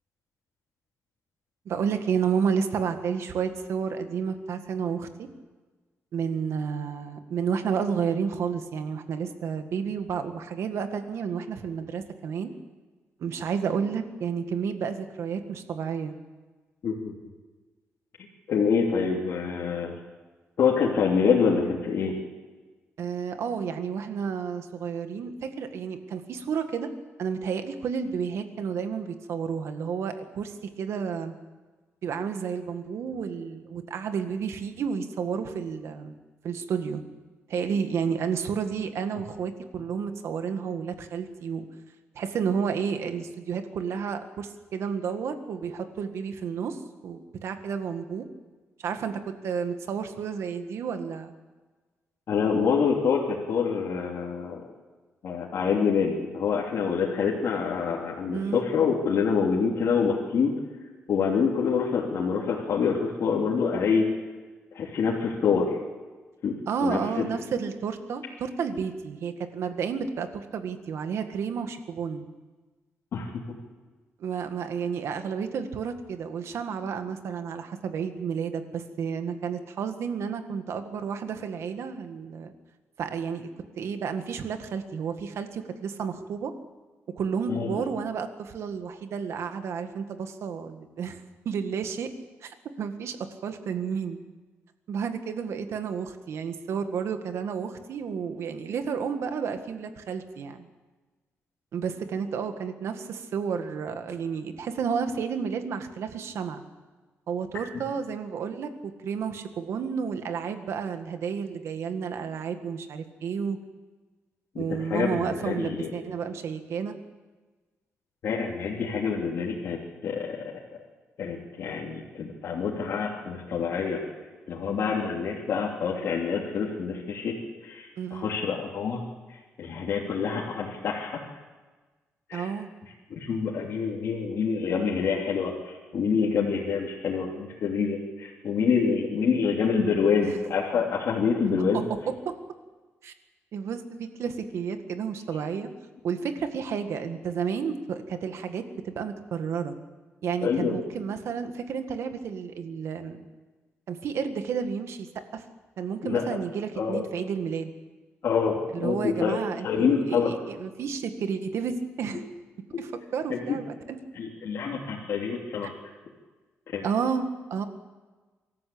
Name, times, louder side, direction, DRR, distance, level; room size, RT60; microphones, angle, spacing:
voice 1, 1.7-5.3 6.1-12.5 13.2-16.1 23.0-26.9 27.2-31.3 32.0-36.2 36.4-37.0 37.5-41.7 42.2-48.3 48.8-51.3 58.3-58.6 66.7-72.3 74.2-82.5 83.0-83.5 83.8-86.5 87.2-91.2 91.5-92.1 92.4-93.2 93.4-94.2 94.9-100.7 101.7-106.6 107.3-108.7 109.0-113.6 114.6-117.0 128.0-128.4 132.3-132.7 140.2-140.4 142.3-142.4 143.0-143.1 143.5-145.7 146.0-149.8 150.2-153.3 153.9-155.4 155.8-157.7 158.7-162.2 162.8-164.0 166.8-167.7, right 6 dB, 75° right, 8 dB, 1.8 m, -31 dB
voice 2, 16.8-17.1 18.5-19.9 20.6-22.2 52.3-54.6 55.2-60.5 61.1-64.1 64.7-65.8 66.4-66.5 66.8-67.3 73.1-73.3 87.5-87.8 114.5-115.9 118.2-120.5 121.2-124.0 124.5-127.4 127.6-129.0 129.3-131.2 132.3-132.5 133.1-141.8 150.4-150.7 156.0-156.2 156.8-157.0 158.2-160.3 162.1-162.2 163.3-163.6 164.1-165.7 166.7-166.8, left 6 dB, 70° left, -4 dB, 3.0 m, -26 dB
24.0 x 14.0 x 8.7 m, 1.3 s
wide cardioid pair, 135°, 5 cm